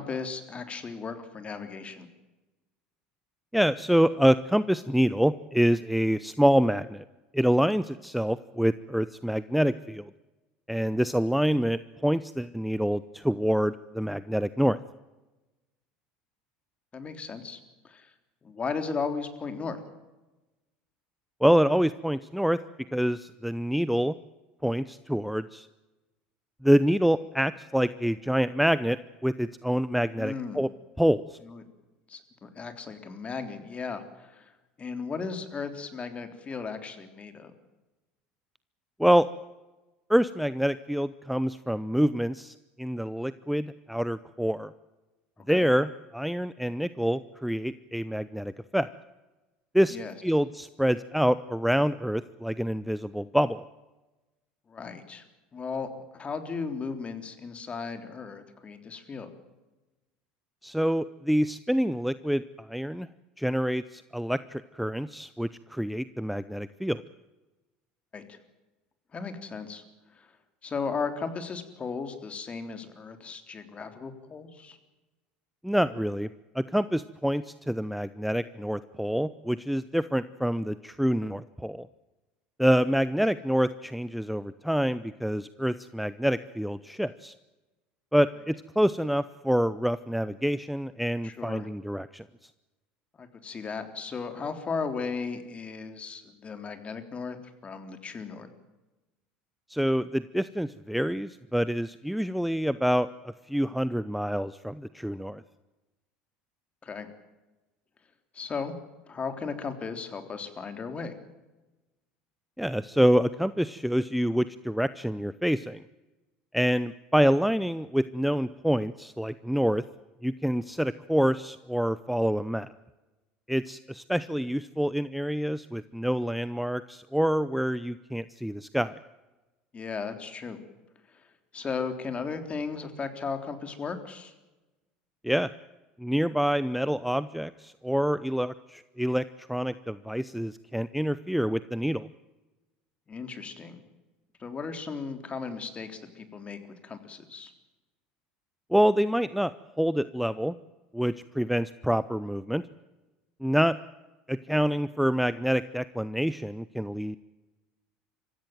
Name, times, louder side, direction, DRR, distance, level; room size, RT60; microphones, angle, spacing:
voice 1, 0.0-2.1 16.9-17.6 17.8-18.1 18.4-19.8 30.2-30.6 31.4-31.6 32.1-34.5 34.8-37.5 45.5-45.7 49.9-50.1 54.7-55.2 55.5-59.3 68.1-68.4 69.1-69.8 70.2-70.3 70.6-74.8 91.2-91.7 93.2-97.4 97.6-98.5 106.8-107.1 108.3-108.7 109.1-111.2 129.7-130.6 131.5-134.3 143.1-143.8 144.4-147.5 154.5-154.7, left 5 dB, 30° left, 7 dB, 3.6 m, -36 dB
voice 2, 3.5-7.0 7.3-10.1 10.7-14.8 21.4-22.6 22.9-24.1 24.6-25.7 26.6-30.7 31.0-31.4 39.0-39.3 40.1-44.7 45.5-48.9 49.7-50.0 50.2-53.6 60.6-63.1 63.4-67.0 75.6-76.3 76.5-81.9 82.6-87.3 88.1-92.2 99.7-105.4 112.6-115.8 116.5-119.8 120.2-122.7 123.5-128.9 135.2-135.5 136.0-142.1 148.7-150.5 150.9-152.6 153.4-153.7 154.3-157.2, equal, ahead, 15 dB, 0.7 m, -26 dB
24.5 x 15.0 x 9.2 m, 1.1 s
hypercardioid pair, 85°, 4 cm